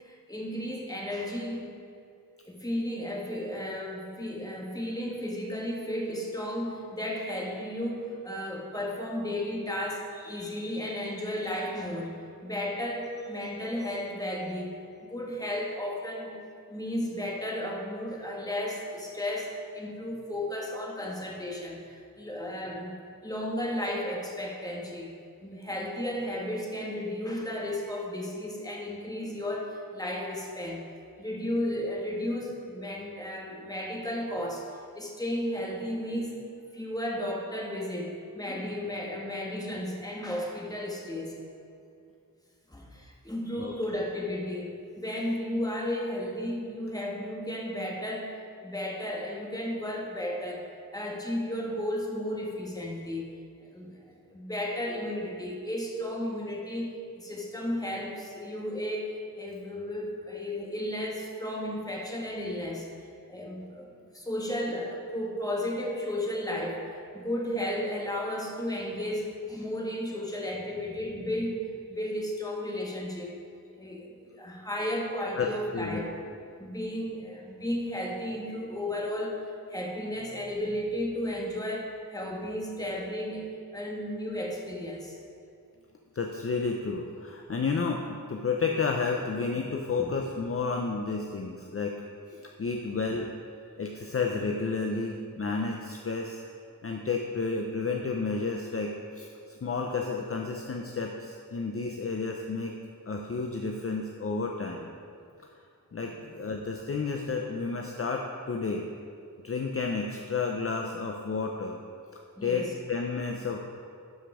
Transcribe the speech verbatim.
increase energy, feeling uh, fe- uh, fe- uh, feeling physically fit, strong, that help you uh, perform daily tasks easily and enjoy life more. Better mental health well-being. Good health often means better uh, mood, uh, less stress, improved focus on concentration, l- um, longer life expectancy. Healthier habits can reduce the risk of disease and increase your lifespan. Reduce, uh, reduce men, um, medical cost. Staying healthy means fewer doctor visit, medi- me- medicines, and hospital stays. Improve Okay. productivity. When you are a healthy, you have you can better better you can work better, achieve your goals more efficiently. Um, Better immunity. A strong immunity system helps you a, a, a illness from infection and illness. Um, social uh, pro- Positive social life. Good health allow us to engage more in social activity, build build a strong relationship, a higher quality of life. Absolutely. Being being healthy improve overall happiness and ability to enjoy hobbies, traveling, and new experience. That's really true. And you know, to protect our health, we need to focus more on these things like eat well, exercise regularly, manage stress, and take pre- preventive measures like small, cons- consistent steps in these areas make a huge difference over time. Like uh, the thing is that we must start today. Drink an extra glass of water. Take Yes. ten minutes of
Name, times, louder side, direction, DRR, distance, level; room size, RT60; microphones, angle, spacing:
voice 1, 0.0-1.7 2.5-12.1 12.4-14.8 15.0-16.4 16.7-22.9 23.2-25.1 25.4-30.9 31.2-34.7 34.9-36.4 36.7-41.4 42.7-48.4 48.6-53.3 53.6-62.9 63.3-73.3 73.8-76.1 76.6-79.4 79.7-85.2 90.0-90.1 112.4-112.7, left 1 dB, 10° left, -2 dB, 1.5 m, -34 dB
voice 2, 75.4-76.3 86.1-92.0 92.3-93.3 93.8-96.4 96.8-102.7 103.1-104.9 105.9-108.9 109.4-111.8 112.1-113.6, left 4 dB, 40° left, 2 dB, 0.6 m, -31 dB
12.0 x 5.1 x 4.9 m, 2.4 s
wide cardioid pair, 95°, 36 cm